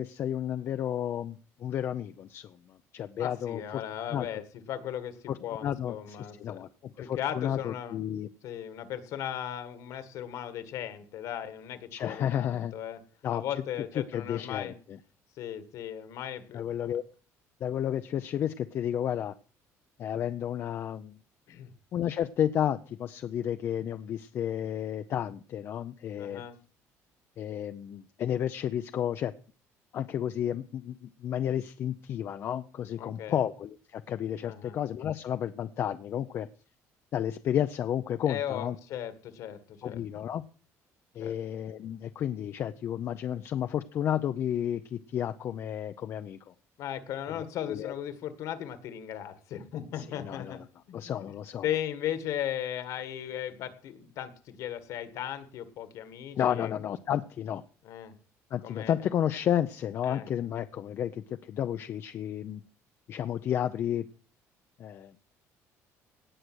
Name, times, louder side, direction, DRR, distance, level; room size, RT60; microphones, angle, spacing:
voice 1, 0.0-3.8 4.1-4.4 5.3-6.7 7.0-8.3 11.9-12.7 13.2-13.4 13.9-15.0 16.5-17.0 17.6-19.3 20.0-21.2 21.9-26.4 27.4-29.3 29.9-36.5 37.1-38.8 39.8-40.4 41.1-46.5 47.4-47.9 50.0-50.6 50.9-51.6 56.4-57.6 58.5-62.6 63.1-64.1 64.8-65.1, left 10 dB, 45° left, 10 dB, 0.5 m, -32 dB
voice 2, 3.2-4.4 4.7-6.6 7.0-8.0 8.4-13.0 13.3-14.7 15.4-17.0 21.5-21.7 26.2-26.6 33.0-33.4 34.5-34.8 38.3-40.0 41.2-41.4 46.8-50.6 50.9-51.3 51.6-56.7 57.8-58.1 58.6-58.9 60.0-60.3, left 10 dB, 65° left, 11 dB, 1.8 m, -37 dB
18.0 x 6.6 x 6.2 m, 0.40 s
cardioid pair, 155°, 6 cm